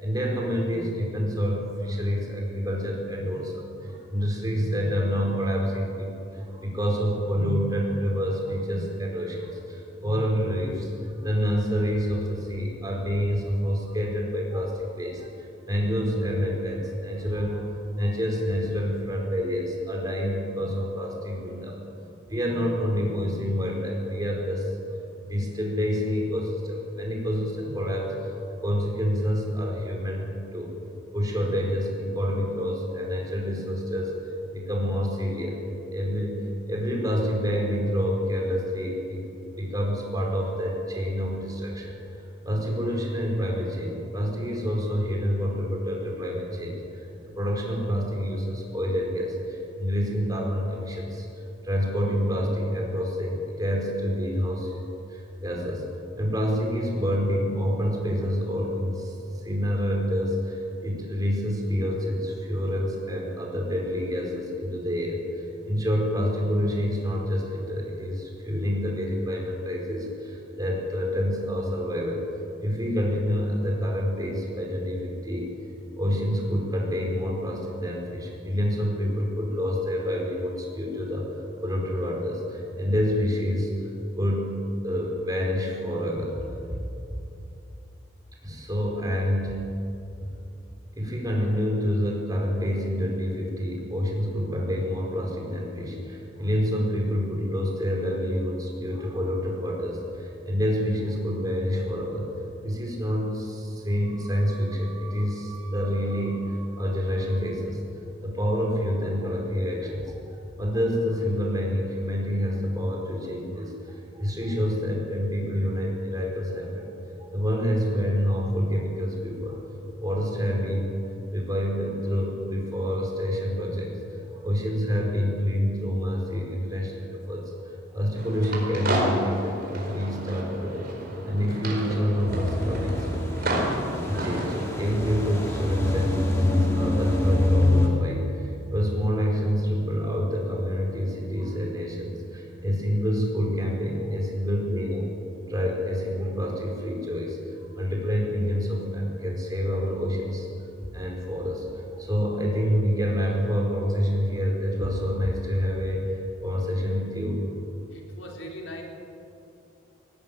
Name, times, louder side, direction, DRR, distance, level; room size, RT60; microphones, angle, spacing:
voice 1, 0.0-17.7 18.0-21.8 22.3-24.8 25.2-30.7 31.1-34.1 34.5-35.6 35.9-39.2 39.6-42.2 42.4-46.8 47.2-51.3 51.6-54.8 55.1-55.9 56.2-72.2 72.6-75.5 76.0-81.3 81.6-83.7 84.2-84.5 84.8-86.4 88.4-89.6 90.9-102.3 102.6-107.8 108.2-116.9 117.2-119.6 120.0-120.9 121.3-130.9 131.2-133.4 134.0-145.1 145.5-150.5 150.9-151.7 151.9-157.4, equal, 20° right, -1 dB, 4.7 m, -27 dB
sound 1, 128.2-135.3, right 1 dB, 50° right, 4.5 m, -31 dB
sound 2, 132.3-137.9, left 1 dB, 15° left, 3.2 m, -25 dB
voice 2, 157.9-158.8, equal, 85° left, 0 dB, 4.4 m, -40 dB
19.0 x 18.5 x 9.1 m, 2.7 s
head